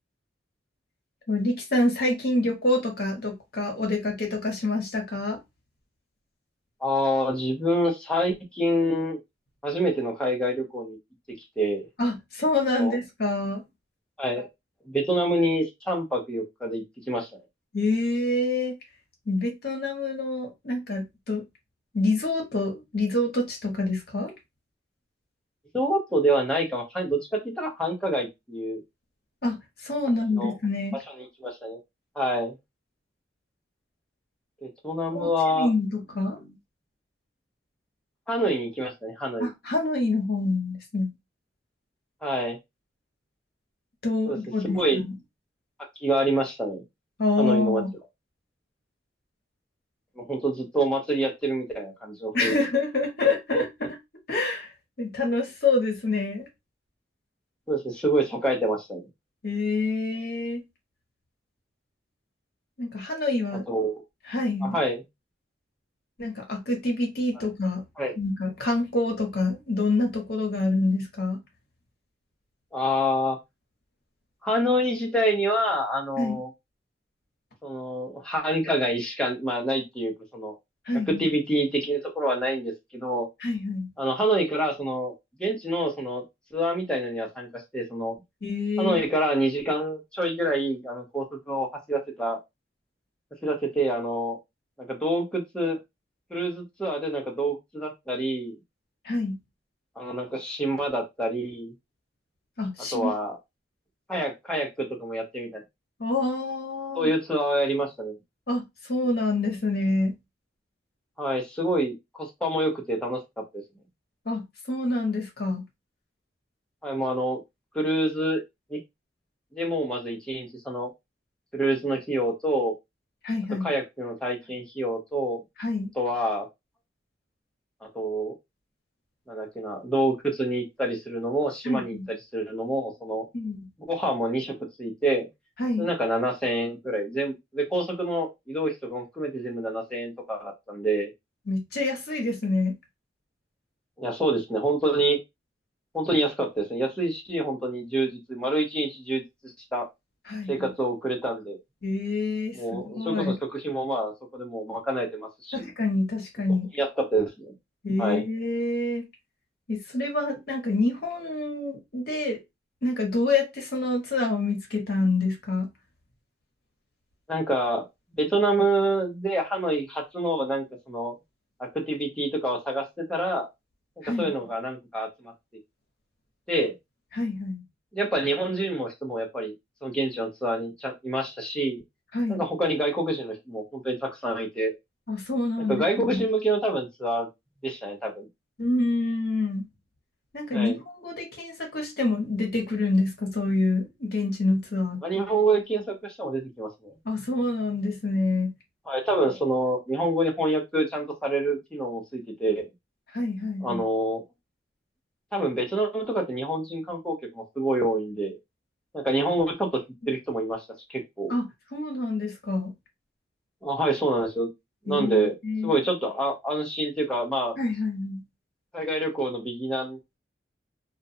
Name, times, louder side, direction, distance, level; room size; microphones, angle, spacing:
voice 1, 1.3-5.4 12.0-13.6 17.7-18.8 19.3-21.4 21.9-24.3 29.4-31.0 35.1-36.6 39.4-41.1 44.0-45.2 47.2-47.9 52.3-54.0 54.3-54.7 55.0-56.5 59.4-60.7 62.8-63.7 64.3-64.8 66.2-67.9 68.2-71.4 76.2-76.4 80.9-81.2 83.4-83.9 88.4-89.0 99.0-99.4 102.6-103.1 106.0-107.1 108.5-110.2 114.2-115.7 123.2-123.7 125.6-125.9 131.6-132.1 133.3-133.7 135.6-135.9 141.5-142.8 150.3-150.7 151.8-153.4 155.5-156.7 157.8-159.1 159.7-162.4 162.8-165.7 174.0-174.3 177.1-177.6 182.1-182.4 185.1-186.2 188.6-189.7 190.3-195.0 197.0-198.6 203.1-203.8 211.3-212.7 214.9-215.7 217.6-218.2, left 2 dB, 60° left, 0.9 m, -27 dB
voice 2, 6.8-9.2 9.6-11.0 11.6-11.9 12.8-13.0 14.2-14.5 14.9-17.4 25.7-28.8 30.4-30.6 31.4-31.8 32.2-32.5 34.6-35.7 38.3-39.5 42.2-42.6 44.3-44.4 44.6-45.0 46.0-46.8 47.4-47.8 50.2-52.5 57.7-59.0 63.7-63.9 64.6-65.0 68.0-68.1 72.7-73.4 74.4-76.5 77.6-80.5 81.1-83.3 84.0-85.1 85.4-86.2 86.5-88.1 88.8-92.4 93.4-94.4 94.8-95.8 96.3-98.5 100.0-101.7 102.9-103.4 104.1-105.6 106.9-108.2 111.2-113.2 113.5-113.6 116.8-117.4 117.7-118.4 118.7-118.8 119.5-120.9 121.5-122.7 123.6-125.4 126.0-126.5 127.9-128.3 129.3-133.3 133.9-135.3 135.8-141.1 144.0-145.2 145.9-149.2 149.7-149.9 150.5-151.6 152.5-153.2 153.6-155.7 156.8-157.5 158.0-158.2 167.3-167.8 168.2-171.1 171.6-173.5 174.2-175.3 176.5-176.7 177.9-179.5 179.8-181.8 182.3-184.7 185.7-187.3 187.6-188.3 190.5-190.8 195.0-196.9 198.9-202.6 203.6-204.2 205.3-208.4 208.9-209.8 210.1-210.6 210.9-211.3 213.6-214.5 214.8-215.3 215.6-217.6 218.7-220.2, right 1 dB, 5° left, 0.7 m, -27 dB
2.3 x 2.2 x 2.6 m
head